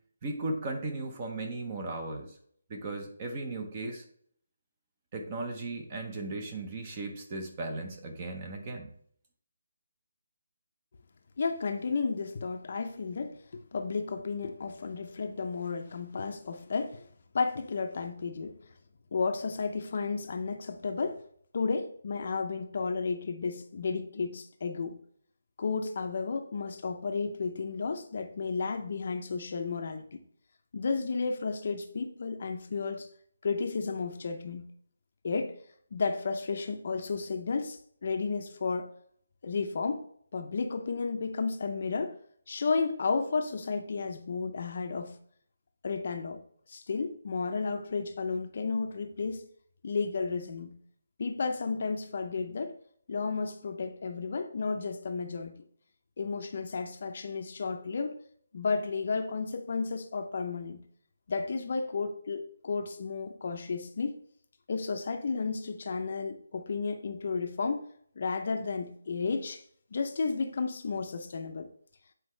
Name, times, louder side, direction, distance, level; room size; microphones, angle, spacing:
voice 1, 0.2-2.3 2.7-4.0 5.1-8.9, right 2 dB, 20° right, 0.8 m, -36 dB
voice 2, 11.4-17.1 17.3-18.6 19.1-21.2 21.5-25.0 25.6-30.2 30.7-33.1 33.4-34.7 35.2-35.6 35.9-38.9 39.4-40.0 40.3-42.2 42.5-45.2 45.8-46.4 46.7-49.5 49.8-50.8 51.2-52.7 53.1-55.6 56.2-58.1 58.5-60.8 61.3-64.2 64.7-67.8 68.2-69.6 69.9-71.7, left 4 dB, 40° left, 0.6 m, -32 dB
7.9 x 4.6 x 3.2 m
hypercardioid pair, 175°, 0 cm